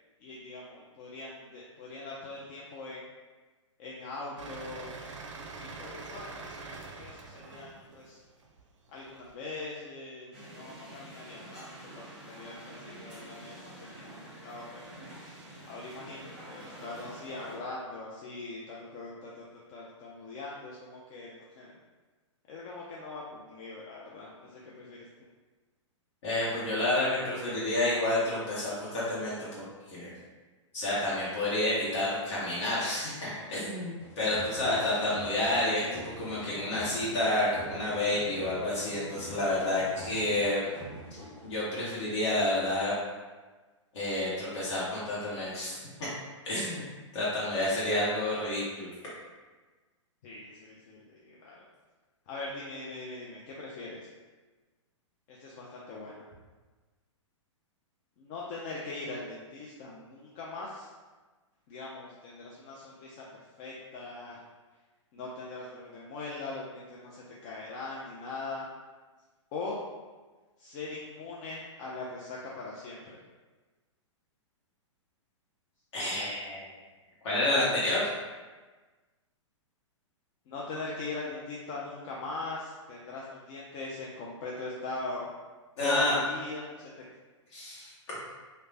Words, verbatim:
y digamos, podrían, de, podrían dar todo el tiempo en, en auto, serían pues algunas veces, no, no estaría más, pero podrían no, ahora imagínate, estar así hablando, así, tartamudeando, es como que, es como que no va conmigo, la verdad, no sé qué prefieres tú. Eh, pues yo la verdad que preferiría igual tropezar constantemente porque, o sea, también podría evitar caminar. Pero tú sabes, tartamudear y es tipo como que en una cita con una baby o algo así. Entonces la verdad que yo preferiría, la verdad, eh, tropezar constantemente. Tartamudear sería algo ridículo. Sí, sí, sí, sí, claro. A ver, dime, dime, dime, dime, ¿qué prefieres? Esta es bastante buena. No tener que ir al dentista nunca más, digamos, tendrás una sonrisa perfecta, no tendrás dolor de muela, los dientes no se te caerán ni nada, o ser inmune a la resaca para siempre. Eh, ¿Cuál era el anterior? No tener que ir al dentista nunca más, tendrás los dientes en completo estado toda la Ah, vida, no se te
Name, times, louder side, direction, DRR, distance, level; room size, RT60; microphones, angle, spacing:
voice 1, 0.2-3.0 3.8-4.9 5.6-8.2 8.9-15.0 15.6-19.4 19.7-21.8 22.5-25.0 34.7-35.1 50.2-51.6 52.3-54.1 55.3-56.2 58.2-60.9 61.7-63.3 63.6-64.4 65.1-68.6 69.5-69.8 70.6-73.0 80.5-85.3 85.8-86.9, left 3 dB, 35° left, -4 dB, 0.4 m, -41 dB
sound 1, 4.4-9.3, right 4 dB, 70° right, 0.4 m, -44 dB
sound 2, 10.3-17.6, right 1 dB, ahead, 1.1 m, -47 dB
voice 2, 26.2-30.1 30.7-40.7 41.4-42.9 43.9-46.1 46.4-46.8 47.1-48.9 75.9-76.6 77.2-78.1 85.8-86.2 87.5-87.9, left 1 dB, 60° left, -8 dB, 0.9 m, -29 dB
street carnival, 34.0-41.5, equal, 15° left, 0.8 m, -46 dB
3.0 x 2.0 x 2.7 m, 1.3 s
hypercardioid pair, 115°, 16 cm